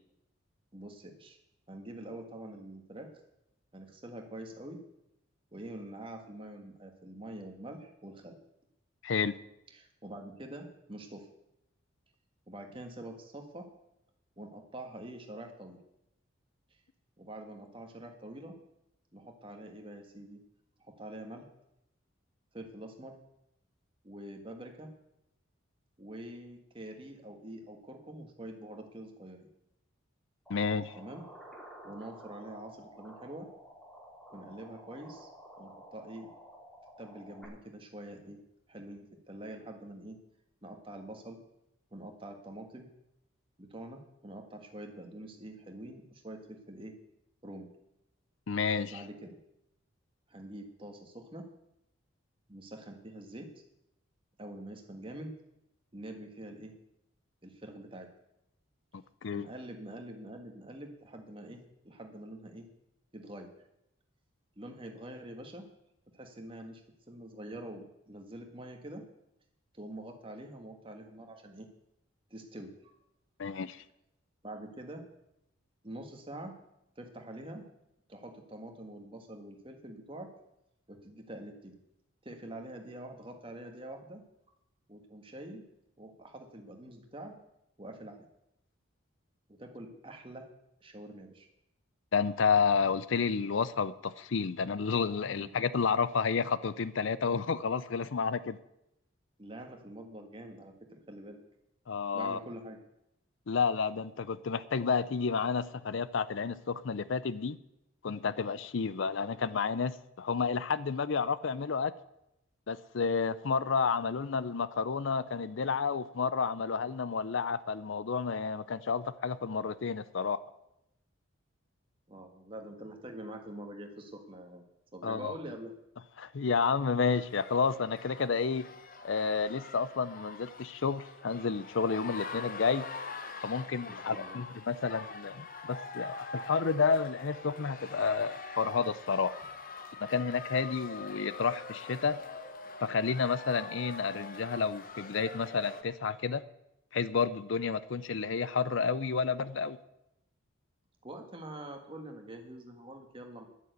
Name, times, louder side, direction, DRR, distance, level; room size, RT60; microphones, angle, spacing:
voice 1, 0.7-1.4 1.7-3.1 3.7-4.8 5.5-8.4 9.7-11.3 12.5-13.7 14.4-15.8 17.2-18.6 19.1-20.4 20.8-21.5 22.5-23.2 24.0-24.9 26.0-29.5 30.9-31.2 31.8-33.5 34.3-35.3 35.6-36.3 37.0-38.4 38.7-40.2 40.6-41.4 41.9-42.9 43.6-46.9 47.4-47.7 48.9-49.4 50.3-51.5 52.5-53.5 54.4-55.3 55.9-56.7 57.4-58.1 59.3-62.7 63.1-63.5 64.6-65.6 66.1-66.8 67.1-69.0 69.7-71.7 72.3-72.9 74.4-75.0 75.8-76.5 76.9-77.7 78.1-80.3 80.9-81.8 82.2-84.2 84.9-85.6 86.0-87.4 87.8-88.2 89.5-90.5 90.8-91.5 95.4-95.5 99.4-101.4 102.1-102.8 122.1-124.7 124.9-125.7 133.9-134.4 151.0-153.5, right 1 dB, 25° right, 3 dB, 1.7 m, -45 dB
voice 2, 9.0-9.3 30.5-30.9 48.5-48.9 58.9-59.5 73.4-73.8 92.1-98.6 101.9-102.4 103.5-107.6 108.0-111.9 112.7-120.4 125.0-125.3 126.2-128.7 129.0-132.9 133.4-139.3 140.0-142.2 142.8-146.4 146.9-149.8, left 5 dB, 65° left, 16 dB, 0.5 m, -30 dB
sound 1, 30.5-37.5, equal, 5° left, 2.5 m, -52 dB
sound 2, 127.1-145.8, left 4 dB, 40° left, 0.9 m, -44 dB
10.5 x 9.1 x 8.1 m, 0.83 s
head